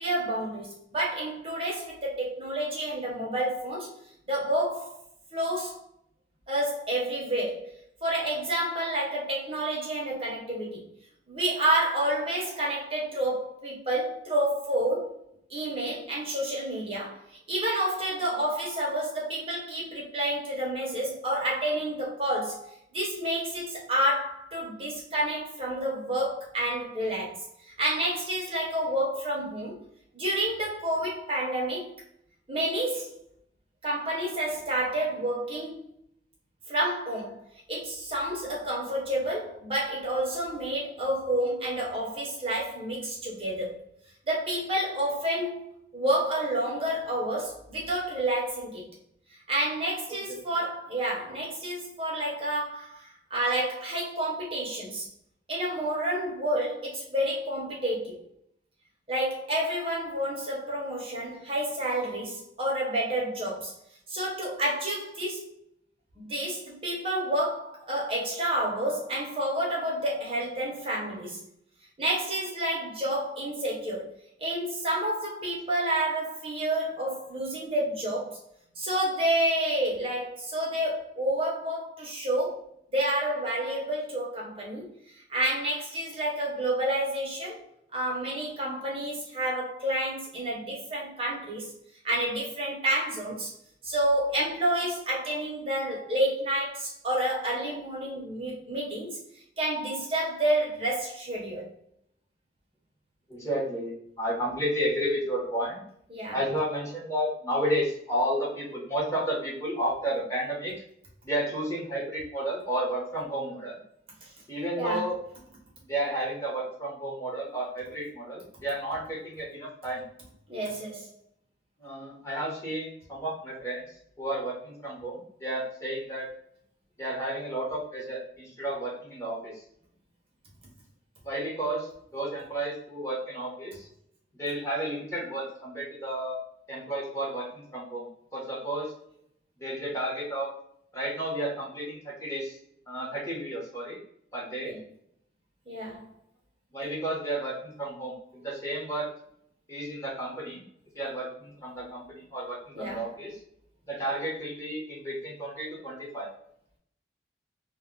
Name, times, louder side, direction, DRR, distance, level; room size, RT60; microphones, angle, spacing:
voice 1, 0.0-3.9 4.3-5.0 5.3-5.8 6.5-7.7 8.0-10.8 11.3-15.1 15.5-29.8 30.1-31.9 32.5-33.1 33.8-35.9 36.7-37.4 37.7-43.8 44.3-45.7 45.9-48.8 49.5-55.1 55.5-58.2 59.1-63.7 64.1-65.4 66.2-71.4 72.0-74.1 74.4-78.4 78.8-82.6 82.9-84.9 85.1-87.6 87.9-91.7 92.0-93.5 93.8-99.2 99.6-101.7 106.1-106.4 114.2-114.3 114.8-115.0 120.5-121.1 144.6-144.8 145.7-146.0 152.7-153.1, right 1 dB, 30° right, -3 dB, 0.6 m, -29 dB
voice 2, 103.3-105.8 106.3-110.8 111.2-113.8 114.5-115.1 115.8-120.0 121.8-126.3 127.0-129.6 131.2-133.9 134.4-136.4 136.7-138.9 139.6-140.5 140.9-142.6 142.9-144.0 144.3-144.7 146.7-149.1 149.7-150.6 150.9-153.4 153.9-156.3, right 1 dB, 15° left, -4 dB, 0.8 m, -32 dB
2.1 x 2.1 x 3.6 m, 0.69 s
head